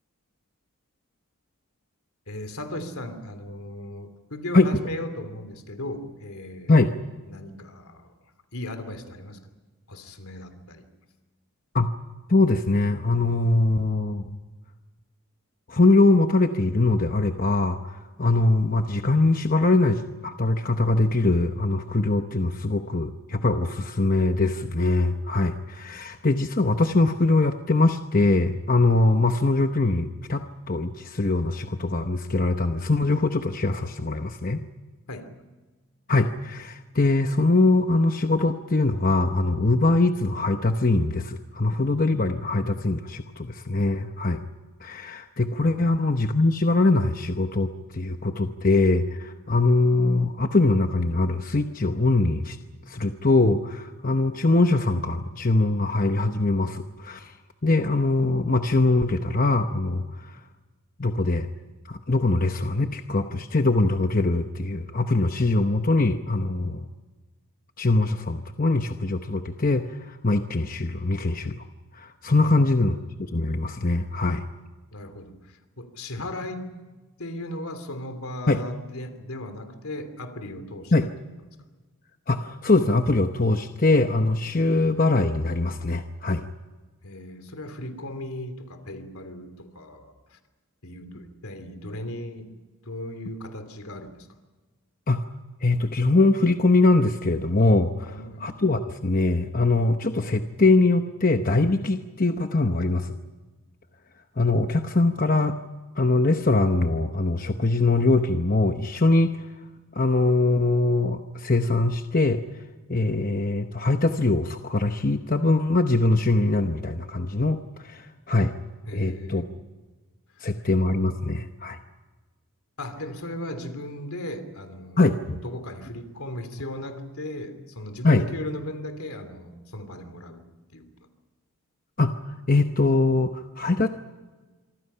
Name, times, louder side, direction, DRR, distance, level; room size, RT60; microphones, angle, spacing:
voice 1, 2.3-6.8 7.3-8.1 8.5-9.4 9.9-10.9 35.1-35.3 45.7-45.9 72.4-72.8 74.9-76.7 77.2-80.9 87.0-90.4 90.8-92.6 92.8-94.4 98.1-98.5 118.9-119.4 122.8-125.2 125.4-130.4 130.7-130.9, left 1 dB, 80° left, 9 dB, 3.0 m, -37 dB
voice 2, 12.3-14.4 15.7-34.6 36.1-44.4 44.8-52.6 52.9-57.3 57.6-60.4 61.0-61.5 61.9-66.8 67.8-71.6 71.9-73.0 73.3-74.4 78.5-78.6 80.9-81.1 82.3-86.5 95.1-95.2 95.6-98.1 98.4-103.2 104.4-105.6 106.0-109.4 109.9-112.4 112.9-118.5 118.9-119.5 120.4-121.8 125.0-125.2 128.0-128.2 132.0-133.9, left 2 dB, 40° left, 7 dB, 0.9 m, -22 dB
27.0 x 24.5 x 5.7 m, 1.3 s
head